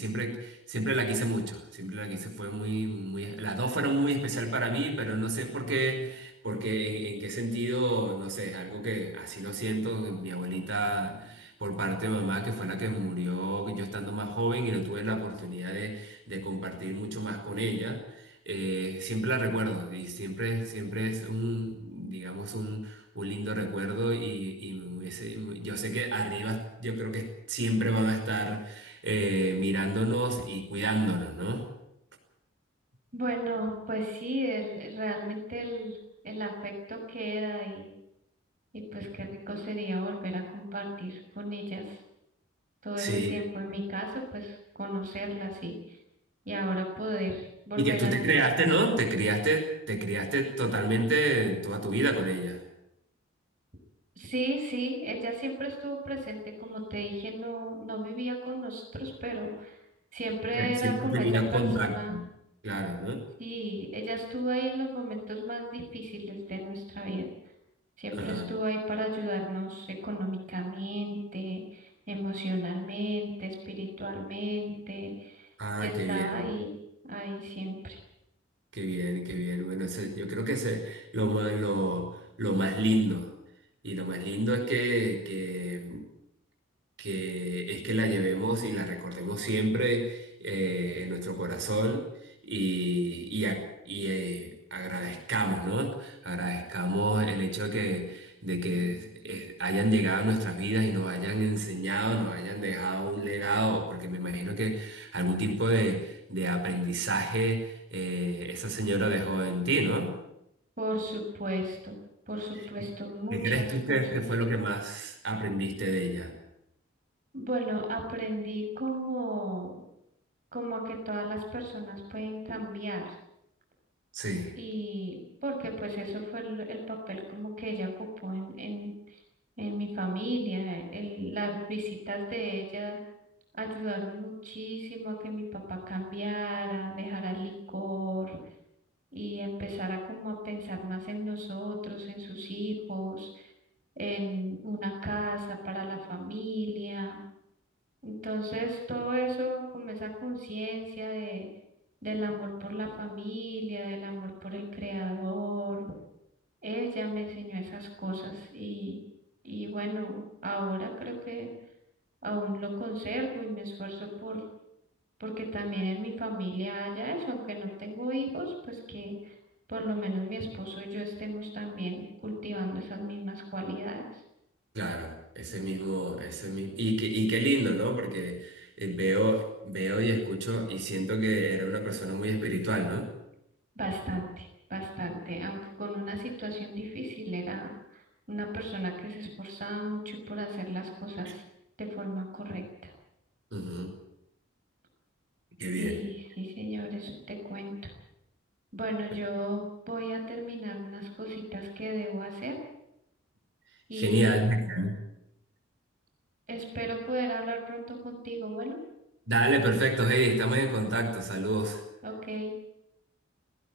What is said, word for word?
siempre, siempre la quise mucho, siempre la quise, fue muy, muy, las dos fueron muy especial para mí, pero no sé por qué, porque en, en qué sentido, no sé, es algo que así lo siento, que mi abuelita por parte de mamá, que fue la que murió yo estando más joven y no tuve la oportunidad de, de compartir mucho más con ella, eh, siempre la recuerdo y siempre, siempre es un, digamos, un, un lindo recuerdo y, y ese, yo sé que arriba yo creo que siempre van a estar eh, mirándonos y cuidándonos, ¿no? Bueno, pues sí, el- realmente el, el afecto queda y, y pues qué rico sería volver a compartir con ellas todo ese Sí, tiempo. En mi caso, pues conocerlas y, y ahora poder y que volver tú a te tener. creaste, ¿no? Te criaste, te criaste totalmente toda tu vida con ella. Sí, sí, ella siempre estuvo presente, como te dije, no, no vivía con nosotros, pero siempre Pero era siempre como esa tenía contacto, persona. claro, ¿no? Sí, ella estuvo ahí en los momentos más difíciles de nuestra vida. Siempre estuvo Ajá. ahí para ayudarnos económicamente, emocionalmente, espiritualmente. Ah, qué Estaba bien. ahí, ahí siempre. Qué bien, qué bien. Bueno, ese- yo creo que ese es lo más, lo, lo más lindo. Y lo más lindo es que, que, que es que la llevemos y la recordemos siempre eh, en nuestro corazón y, y, a- y, eh, agradezcamos, ¿no? Agradezcamos el hecho de que, de que eh, hayan llegado a nuestras vidas y nos hayan enseñado, nos hayan dejado un legado, porque me imagino que algún tipo de, de aprendizaje eh, esa señora dejó en ti, ¿no? Por supuesto, por supuesto, ¿Qué crees muchas tú que, que fue cosas. lo que más aprendiste de ella? Bueno, aprendí como, como a que todas las personas pueden cambiar. Sí. Y porque pues eso fue el, el papel como que ella ocupó en, en, en mi familia. El- las visitas de ella ayudaron muchísimo a que mi papá cambiara, dejara el licor y empezara como a pensar más en nosotros, en sus hijos, en una casa para la familia. Entonces, todo eso, como esa conciencia de, del amor por la familia, del amor por el creador, ella me enseñó esas cosas y, y bueno, ahora creo que aún lo conservo y me esfuerzo por, porque también en mi familia haya eso, aunque no tengo hijos, pues que por lo menos mi esposo y yo estemos también cultivando esas mismas cualidades. Claro, ese mismo, ese mismo, y, qué- y qué lindo, ¿no? Porque eh, veo, veo y escucho y siento que era una persona muy espiritual, ¿no? Bastante, bastante, aunque con una situación difícil, era una persona que se esforzaba mucho por hacer las cosas de forma correcta. Ujú. Qué Sí, bien. sí, señor, eso te cuento. Bueno, yo voy a terminar unas cositas que debo hacer Genial, y genial. espero poder hablar pronto contigo. Bueno, Dale, perfecto, Heidi, estamos en contacto, saludos. ok.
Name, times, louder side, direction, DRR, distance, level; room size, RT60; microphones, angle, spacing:
voice 1, 0.0-31.7 43.0-43.4 47.8-52.6 60.5-62.2 62.6-63.2 68.1-68.5 75.6-76.5 78.7-83.3 83.8-86.0 87.0-92.1 92.5-110.1 112.8-112.9 113.3-116.3 124.1-124.5 174.7-183.1 191.3-191.4 193.5-193.9 195.6-196.0 203.9-204.9 209.3-211.8, right 1 dB, 70° right, 5 dB, 5.4 m, -30 dB
voice 2, 33.1-36.0 36.2-37.9 38.7-42.0 42.8-45.8 46.4-48.4 54.2-59.8 60.1-62.2 63.4-67.3 68.0-75.5 75.8-76.7 77.1-78.0 110.8-112.0 112.3-114.0 117.3-119.8 120.5-123.1 124.6-128.9 129.6-133.0 133.6-138.4 139.1-143.3 144.0-147.2 148.0-151.5 152.0-155.9 156.6-159.0 159.4-161.5 162.2-164.4 165.2-169.3 169.7-174.1 183.8-188.0 188.3-191.4 191.8-192.9 195.8-197.9 198.7-202.6 203.9-204.4 206.5-208.8 212.0-212.5, right 1 dB, 45° right, 3 dB, 6.3 m, -35 dB
19.5 x 18.0 x 9.2 m, 0.77 s
head